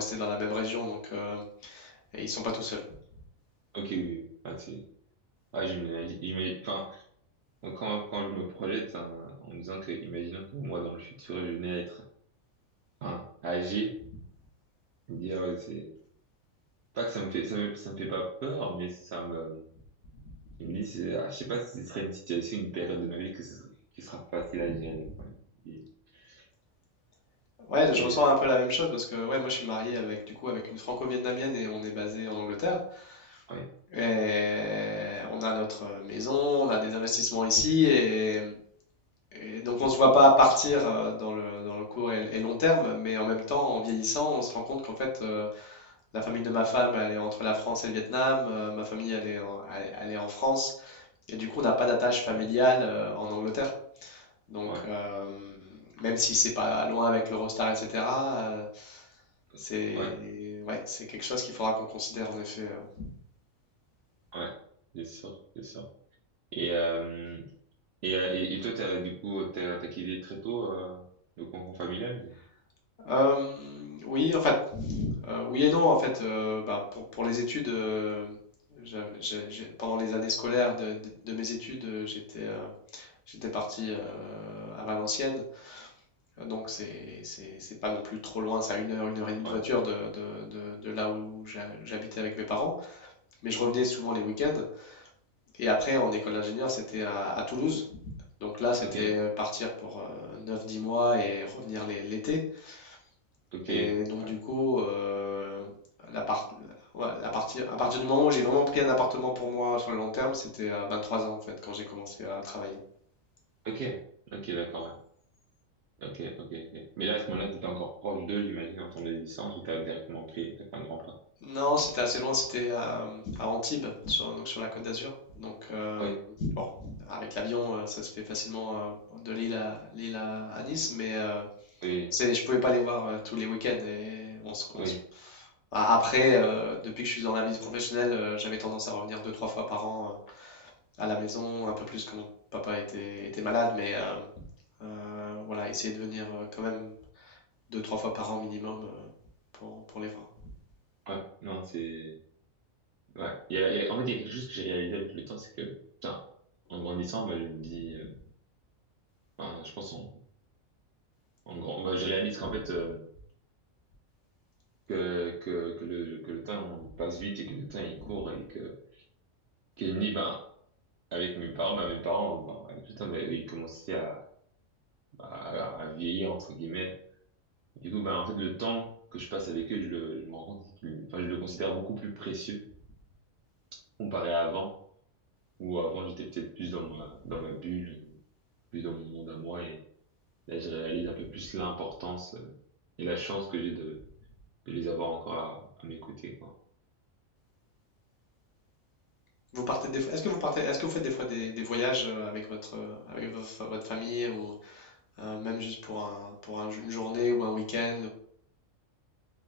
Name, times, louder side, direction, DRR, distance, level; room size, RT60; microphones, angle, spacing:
voice 1, 0.0-2.8 27.6-33.4 33.9-38.6 39.3-53.7 54.0-59.0 59.6-63.1 73.0-78.4 78.7-85.9 86.4-93.1 93.4-95.1 95.6-97.8 98.4-103.0 103.7-105.7 106.1-106.4 106.9-112.8 121.4-126.1 126.4-131.5 132.1-134.8 135.4-135.5 135.7-140.7 141.0-142.3 142.5-144.3 144.8-147.4 147.7-149.1 149.6-150.2 199.5-204.9 205.2-208.1, left 3 dB, 65° left, 0 dB, 0.9 m, -30 dB
voice 2, 3.7-4.8 5.5-7.0 7.6-12.0 13.0-14.0 15.1-15.9 16.9-19.7 20.6-23.7 23.9-25.3 25.6-25.8 26.1-26.5 27.9-28.3 33.5-33.7 52.3-52.4 54.6-54.9 59.5-59.6 59.9-60.2 64.3-64.6 64.9-65.9 66.5-67.5 68.0-71.0 71.4-72.4 89.4-89.6 98.9-99.1 103.5-103.9 104.2-104.3 113.6-114.0 114.3-114.9 116.0-121.2 126.0-126.3 131.8-132.1 134.7-135.0 151.1-152.2 153.2-155.7 156.0-156.2 156.7-158.2 159.4-160.1 161.5-163.0 164.9-169.0 169.8-170.4 171.1-174.2 175.2-176.9 177.8-182.6 184.0-184.7 185.6-188.2 188.7-189.8 190.5-192.5 193.0-194.0 194.7-196.5, right 3 dB, 65° right, -1 dB, 0.7 m, -35 dB
3.4 x 2.3 x 2.3 m, 0.63 s
omnidirectional pair, 1.4 m